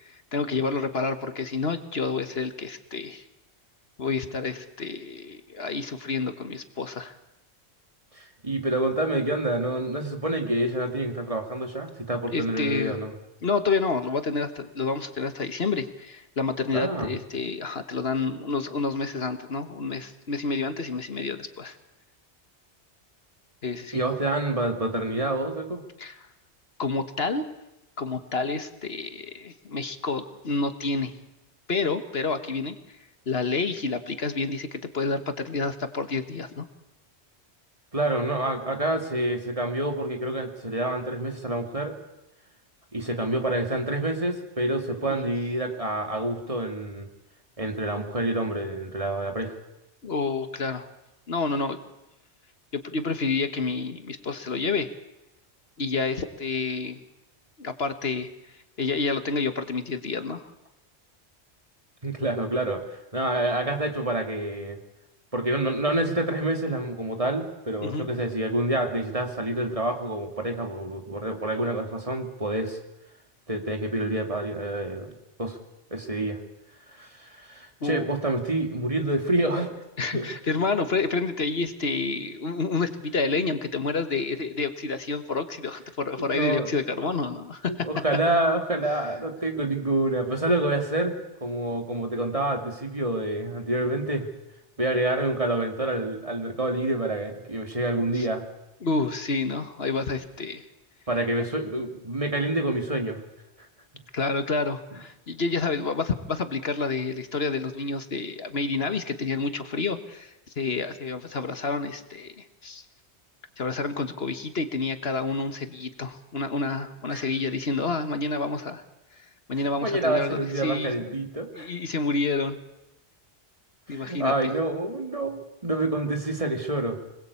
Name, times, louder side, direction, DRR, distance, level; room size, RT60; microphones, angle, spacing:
voice 1, 0.0-3.2 4.0-7.2 12.3-13.0 13.4-21.8 23.6-24.0 26.0-26.3 26.8-27.5 28.0-31.1 31.7-33.0 33.3-36.7 45.1-45.2 50.0-50.9 51.3-51.8 52.7-54.9 55.8-57.0 57.6-58.3 58.8-60.5 67.8-68.1 77.8-78.1 80.0-87.9 98.1-98.3 98.8-100.7 104.1-112.8 113.6-118.8 119.1-121.2 121.5-122.6 123.9-124.5, left 4 dB, 60° left, 9 dB, 1.7 m, -29 dB
voice 2, 8.2-13.1 16.7-17.1 23.9-25.8 37.9-42.0 42.9-47.1 47.6-49.6 62.0-62.8 63.1-64.8 65.3-72.8 73.5-75.1 75.4-75.6 75.9-76.4 76.9-79.8 80.1-80.3 86.3-86.7 87.7-91.2 91.4-94.3 94.8-98.4 101.1-103.2 117.1-117.3 119.8-121.7 123.9-127.0, right 1 dB, 30° right, 5 dB, 2.7 m, -27 dB
26.0 x 20.0 x 8.5 m, 0.93 s
omnidirectional pair, 1.1 m